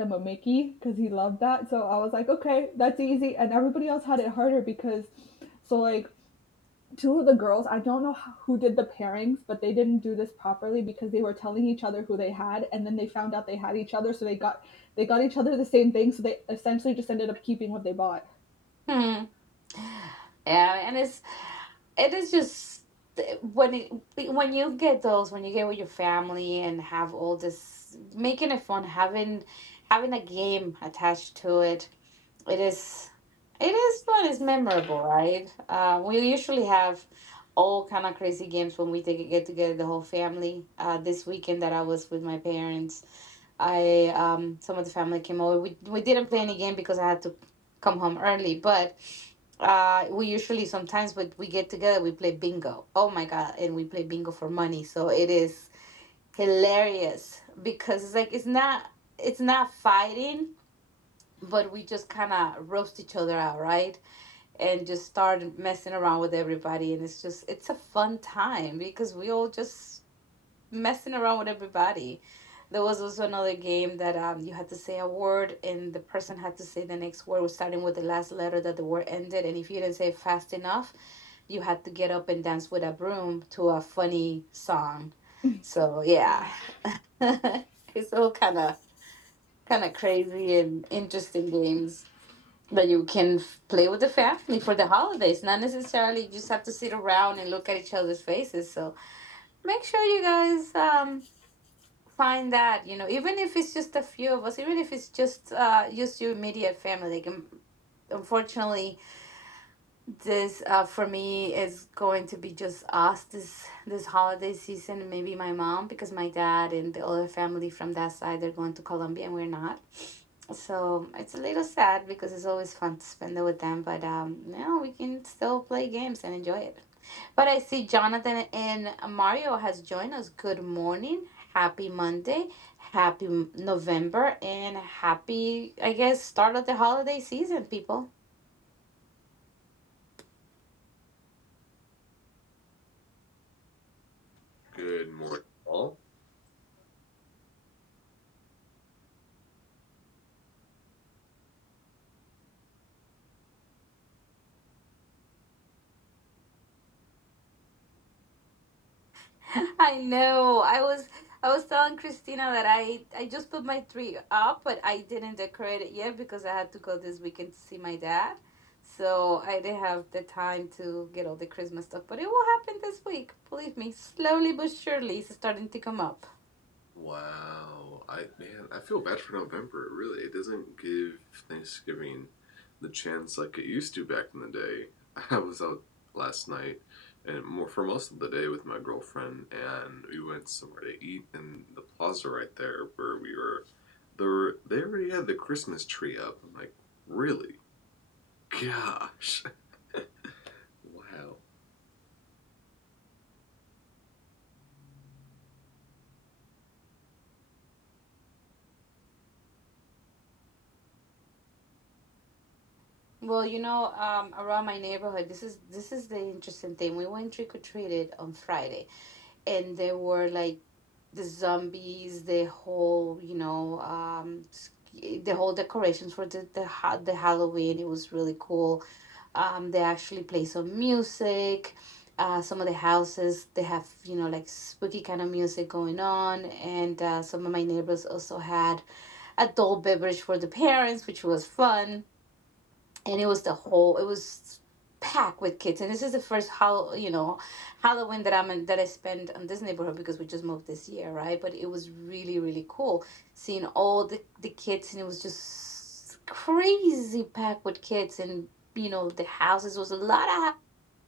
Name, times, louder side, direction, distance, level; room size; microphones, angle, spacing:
voice 1, 0.0-6.1 7.0-18.2 34.7-34.9 85.4-85.6, left 3 dB, 30° left, 0.3 m, -27 dB
voice 2, 18.9-19.3 19.7-22.8 23.2-27.6 27.9-31.9 32.5-33.1 33.6-47.3 47.8-49.3 49.6-56.1 56.3-58.9 59.2-60.5 61.4-70.0 70.7-85.1 85.4-85.5 85.8-87.6 87.9-88.7 89.0-89.2 89.7-92.0 92.7-101.2 102.2-107.4 108.1-109.6 110.1-120.2 120.5-126.7 127.0-138.1 159.1-168.4 169.0-173.2 173.5-176.3 213.2-220.6 221.1-224.7 225.0-242.0 243.1-244.4 245.0-258.5 258.8-260.5, right 2 dB, 15° right, 0.6 m, -28 dB
voice 3, 144.7-145.4 145.7-145.9 176.9-182.3 182.6-184.9 185.2-185.8 186.1-193.6 194.2-196.7 197.1-197.5 198.5-199.5 199.9-201.4, left 3 dB, 75° left, 0.9 m, -35 dB
3.4 x 2.6 x 2.8 m
head